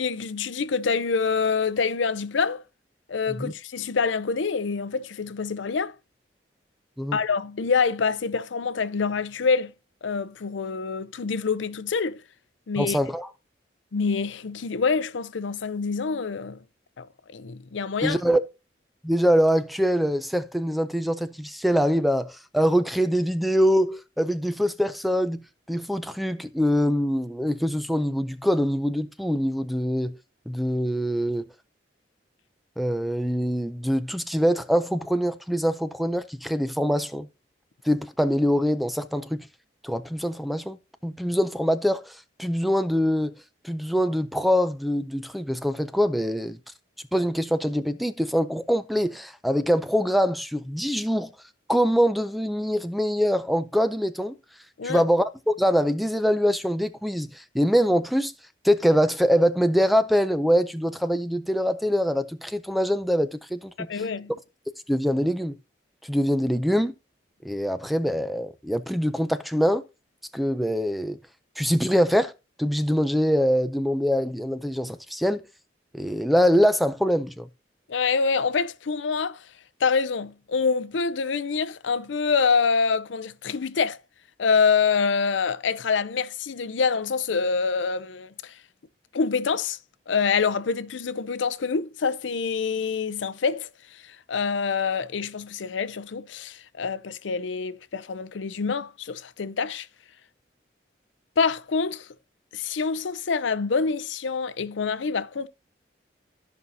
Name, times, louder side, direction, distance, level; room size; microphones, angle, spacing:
voice 1, 0.0-2.6 3.1-6.0 7.1-9.7 10.0-12.2 12.7-13.0 13.9-16.6 17.0-17.1 17.3-18.2 54.8-55.0 63.8-64.3 77.9-79.5 79.8-84.0 84.4-88.6 89.1-89.8 90.1-99.9 101.4-102.1 102.5-105.5, left 5 dB, 85° left, 0.5 m, -26 dB
voice 2, 12.8-13.3 18.0-18.4 19.0-25.4 25.7-30.2 30.5-31.4 32.8-37.3 37.8-39.5 39.8-40.8 41.0-43.4 43.6-46.6 47.1-51.3 51.7-54.3 54.8-58.3 58.6-64.0 64.9-65.5 66.0-66.9 67.4-69.8 70.3-71.2 71.6-72.3 72.6-75.5 75.9-77.5, equal, ahead, 0.4 m, -24 dB
13.5 x 5.5 x 2.7 m
head